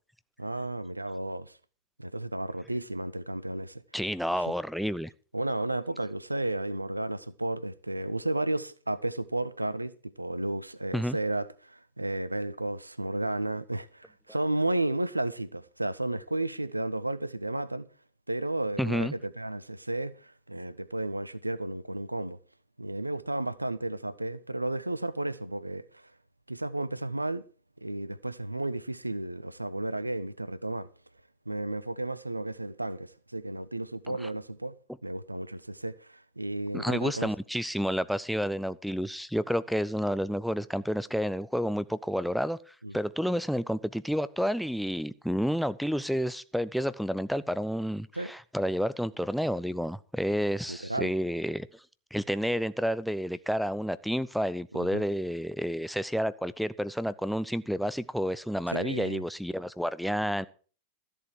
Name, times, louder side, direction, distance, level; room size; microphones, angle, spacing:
voice 1, 0.4-1.5 2.0-3.8 5.3-17.9 18.3-22.4 22.8-26.1 26.5-27.4 27.8-30.9 31.5-34.7 35.0-37.3 42.8-43.0 48.2-48.3 50.7-51.1 54.7-55.0 58.7-59.2, right 2 dB, 85° right, 0.6 m, -33 dB
voice 2, 3.9-5.1 10.9-11.2 18.8-19.1 34.1-34.3 36.7-51.7 52.1-60.5, equal, ahead, 0.5 m, -30 dB
13.5 x 7.5 x 6.5 m
figure-of-eight pair, 90°, 0 cm